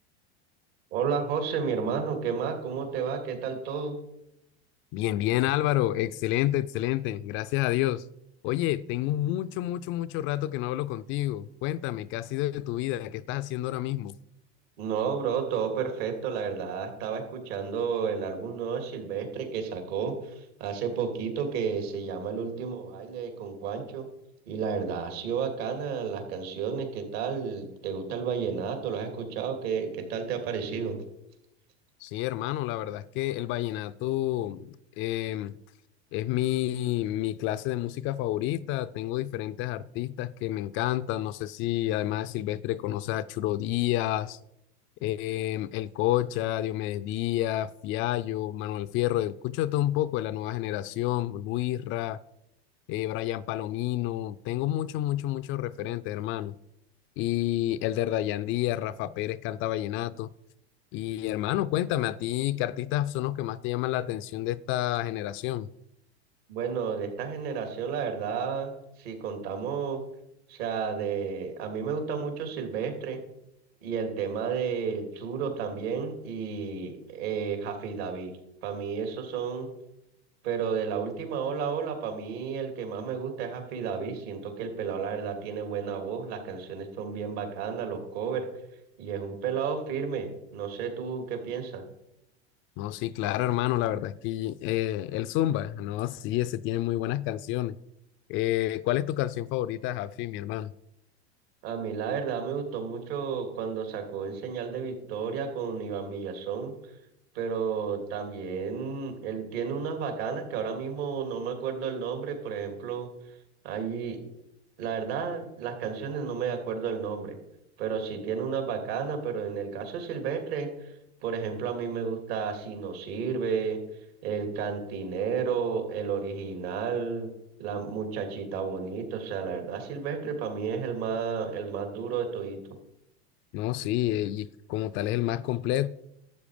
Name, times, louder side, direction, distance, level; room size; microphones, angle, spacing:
voice 1, 0.9-4.0 14.8-24.0 24.5-31.0 66.5-68.7 69.0-70.0 70.5-73.2 73.8-78.3 78.6-79.7 80.4-88.5 89.0-91.8 101.6-106.7 107.3-113.4 113.6-114.2 114.8-117.4 117.8-120.9 121.2-123.8 124.2-127.3 127.6-132.6, right 6 dB, 65° right, 3.1 m, -32 dB
voice 2, 4.9-8.1 8.4-14.1 32.0-35.6 36.1-44.4 45.0-52.2 52.9-56.5 57.2-60.3 60.9-65.7 92.8-97.8 98.3-100.7 133.5-135.9, left 14 dB, 40° left, 0.4 m, -29 dB
12.5 x 8.3 x 5.1 m
supercardioid pair, 125°, 32 cm